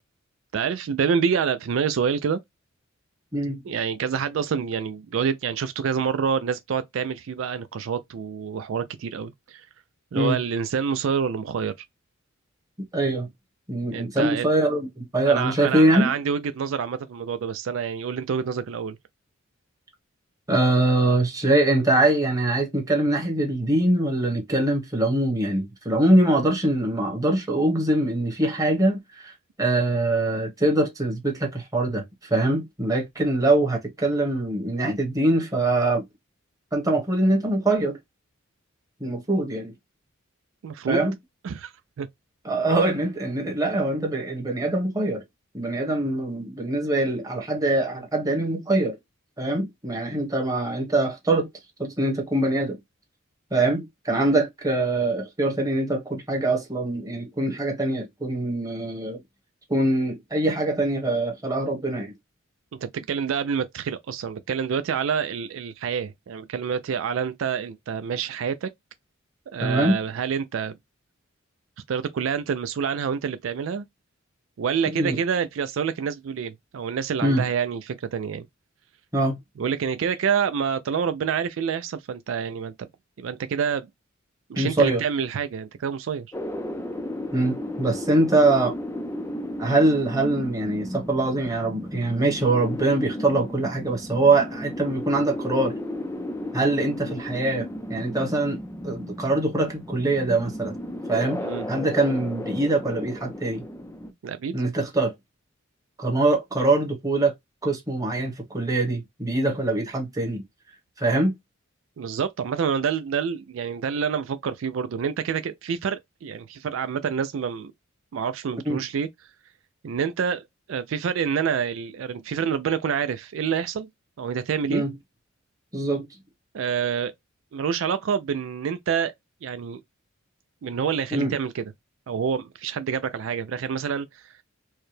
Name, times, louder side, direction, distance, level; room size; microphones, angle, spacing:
voice 1, 0.5-2.4 3.6-9.7 10.1-11.7 13.9-14.5 15.2-19.0 40.6-41.1 41.4-41.7 42.0-42.1 62.7-68.7 69.5-70.7 71.9-73.9 74.6-78.5 79.6-82.7 83.2-83.9 84.5-86.3 101.4-101.7 104.2-104.6 112.0-117.7 118.1-119.1 119.8-123.9 124.2-124.8 126.5-127.1 127.5-129.1 129.4-129.8 130.6-131.6 132.1-134.4, right 7 dB, 65° right, 0.3 m, -27 dB
voice 2, 12.9-13.3 13.7-16.1 20.5-36.0 36.7-38.0 39.0-39.7 40.9-41.1 42.4-45.2 45.5-49.0 49.4-51.5 51.8-52.8 53.5-59.2 59.7-62.1 69.6-70.0 74.9-75.2 77.2-77.4 79.1-79.4 84.6-85.0 87.3-88.7 89.6-95.7 96.5-100.7 101.1-101.4 101.7-103.6 104.5-105.1 106.0-107.3 107.6-110.4 111.0-111.3 118.6-118.8 124.7-124.9 125.7-126.0 131.1-131.3, right 2 dB, 15° right, 1.2 m, -23 dB
sound 1, 86.3-104.1, left 1 dB, 10° left, 0.5 m, -34 dB
4.5 x 2.2 x 3.1 m
head